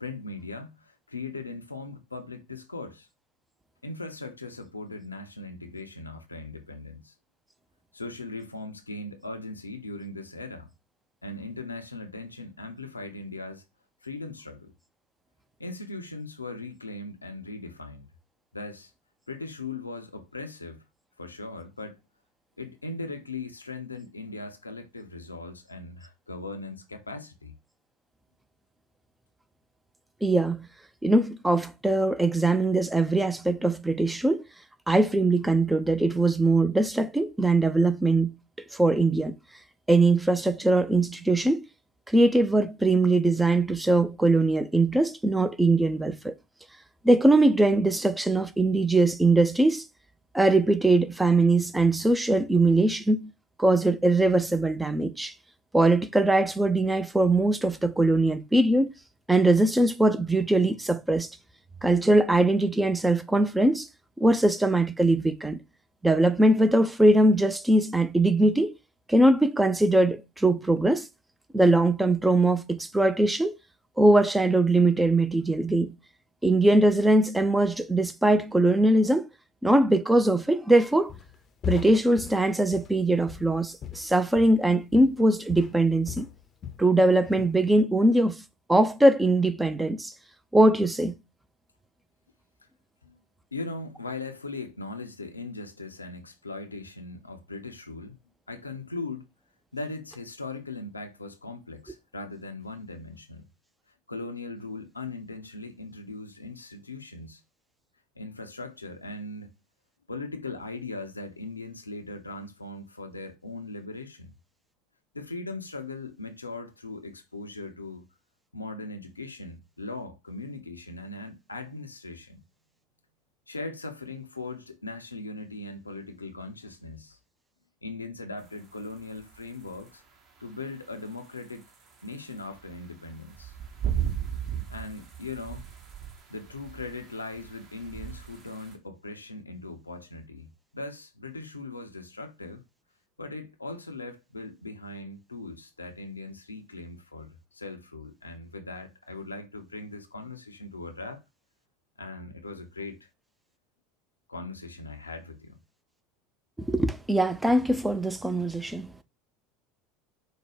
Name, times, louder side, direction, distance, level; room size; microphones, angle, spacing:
voice 1, 0.0-3.1 3.8-7.1 7.9-10.7 11.2-13.6 14.0-14.7 15.6-18.1 18.5-18.9 19.3-20.8 21.2-22.0 22.6-27.5 93.0-93.2 93.5-98.2 98.5-99.3 99.7-103.5 104.1-107.4 108.2-109.5 110.1-114.3 115.1-118.0 118.5-122.4 123.5-127.2 127.8-130.0 130.4-131.6 132.0-133.6 134.7-135.6 136.3-142.6 143.2-151.2 152.0-153.1 154.3-155.6, left 3 dB, 85° left, 0.5 m, -39 dB
voice 2, 30.2-30.7 31.0-34.4 34.9-38.4 38.7-39.3 39.9-41.6 42.1-46.3 47.0-49.8 50.3-53.3 53.6-55.3 55.7-58.9 59.3-61.3 61.8-63.9 64.2-65.6 66.0-68.7 69.1-71.1 71.5-73.5 74.0-75.9 76.4-79.3 79.6-81.1 81.6-86.3 86.8-88.4 88.7-90.1 90.5-91.2 156.7-158.9, right 2 dB, 10° right, 0.5 m, -21 dB
Walk footsteps, 81.1-81.4 81.6-84.7 84.9-85.2 85.5-86.9 87.2-87.6, left 11 dB, 35° left, 0.6 m, -38 dB
sound 1, 128.5-138.7, right 9 dB, 40° right, 1.2 m, -37 dB
4.9 x 2.1 x 4.7 m
figure-of-eight pair, 75°, 0 cm